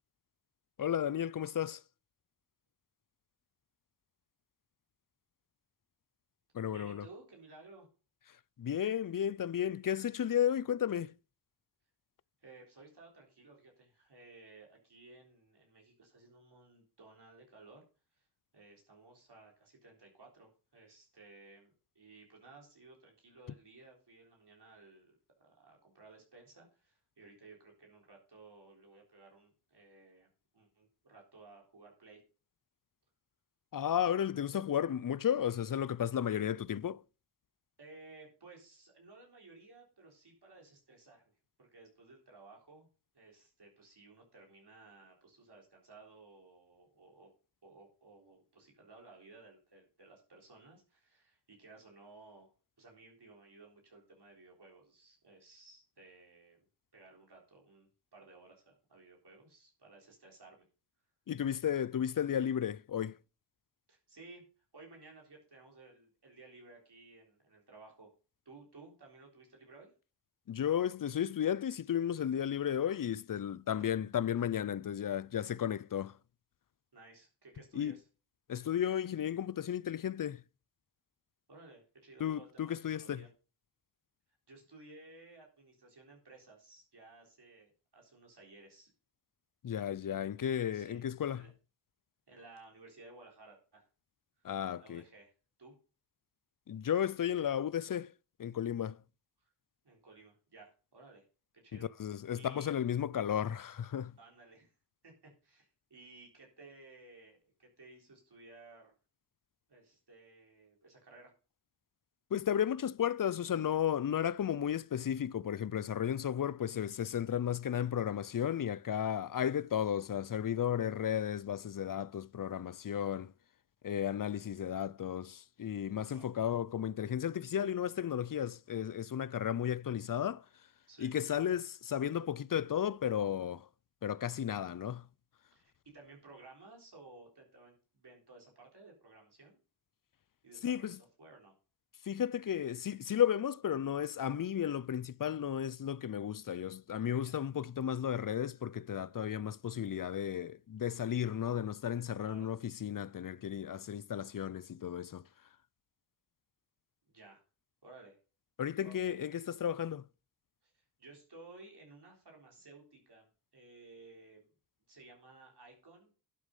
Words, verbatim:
Hola Daniel, ¿cómo estás? Bueno, bueno, Bien, ¿y bueno. tú? Qué milagro. Bien, bien, también. ¿Qué has hecho el día de hoy? Cuéntame. Eh, pues hoy estaba tranquilo, fíjate. Eh, aquí en, en México está haciendo un montonal de calor. Eh, estamos a casi treinta y cuatro. Este, y pues nada, ha sido tranquilo el día. Fui en la mañana al- a comprar despensa y ahorita yo creo que en un rato le voy a pegar un, eh, un rato a jugar Play. Ah, órale, ¿te gusta jugar mucho? O sea, ¿eso es lo que pasa la mayoría de tu tiempo? Eh, pues no la mayoría, pero sí para desestresarme, porque después del trabajo, este, pues si uno termina, pues tú sabes, cansado o, o, o- o, pues sí, cansado la vida de, de- de las personas, y quieras o no, pues a mí, digo, me ayuda mucho el tema de videojuegos, este, pegar un rato, un par de horas a, a videojuegos para desestresarme. ¿Y tuviste, tuviste el día libre hoy? Sí, hoy y mañana, fíjate, tenemos el, el día libre aquí en, en el trabajo. ¿Tú, tú también lo tuviste libre hoy? Yo, este, soy estudiante y sí tuvimos el día libre hoy y este, el- también, también mañana, entonces ya, ya se conectó. Nice. ¿Qué, qué Y estudias? estudio ingeniería en computación inteligente. Órale, qué chido todo el ¿Tú, tú tema qué de tecnología. estudiaste? Yo estudié administración de empresas ya hace, hace unos ayeres. Ya, ya, ¿en qué, en qué Sí, en, escuela? en la Universidad de Guadalajara, Ah, la ok. U D G. ¿Tú? Yo estoy en la U D C, en Colima. En Colima. Ya, órale, qué chido. Entonces, estamos en Y el mismo calor. ándale. ¿Y qué te, qué te hizo estudiar este, esa carrera? Pues te abría muchas puertas, o sea, no, no era como muy específico. Por ejemplo, desarrollo en software, pues se, se centran más que nada en programación y acá hay de todo, o sea, servidores, redes, bases de datos, programación, eh, análisis de datos y más Wow. enfocado como inteligencia artificial y nuevas tecnologías. Es, es una carrera muy actualizada y Sí. que sales sabiendo poquito de todo, pero, pero casi nada, ¿no? ¿Y también programas o te, también ven toda esa parte de programación y Sí, desarrollo de pues software o no? fíjate que sí, sí lo vemos, pero no es, a mí en lo principal no es lo que me gusta. Yo, a mí me gusta Ya, un poquito más lo de redes porque te da todavía más posibilidad de, de salir, ¿no? De no estar encerrado en una claro. oficina, tener que ir a hacer instalaciones y todo eso. Ya, órale. ¿Ahorita en Wow. qué, en qué estás trabajando? Yo estoy en una farmacéutica. Eh, se llama Icon.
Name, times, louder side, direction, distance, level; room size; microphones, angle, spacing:
voice 1, 0.8-1.8 6.5-7.0 8.6-11.1 33.7-37.0 61.3-63.2 70.5-76.2 77.7-77.9 78.5-80.4 82.2-83.2 89.6-91.5 94.4-95.0 96.7-98.1 98.4-99.0 101.7-104.1 112.3-123.3 123.8-130.4 131.0-133.7 134.0-135.1 140.6-141.0 142.0-155.2 158.6-160.0, left 9 dB, 55° left, 0.5 m, -34 dB
voice 2, 6.7-7.9 12.4-17.8 18.1-18.3 18.5-25.1 25.4-32.2 37.8-41.2 41.6-42.9 43.1-47.3 47.6-52.5 52.8-56.7 56.9-60.7 63.9-64.4 64.7-68.1 68.5-69.9 73.6-73.9 76.9-78.1 81.5-83.3 84.5-88.9 90.7-91.0 91.3-91.5 92.3-93.9 94.7-95.3 95.6-95.8 99.4-99.5 99.8-101.2 101.6-101.9 102.3-102.8 104.2-104.7 105.0-108.9 109.7-111.3 114.4-114.7 123.0-123.1 126.0-126.3 130.9-131.1 135.6-139.6 140.4-141.5 147.2-147.4 152.2-152.5 157.1-157.4 157.8-158.2 158.8-159.2 160.6-163.3 163.5-164.5 164.9-166.1, right 3 dB, 75° right, 3.8 m, -57 dB
11.5 x 6.4 x 5.4 m
wide cardioid pair, 55°, 41 cm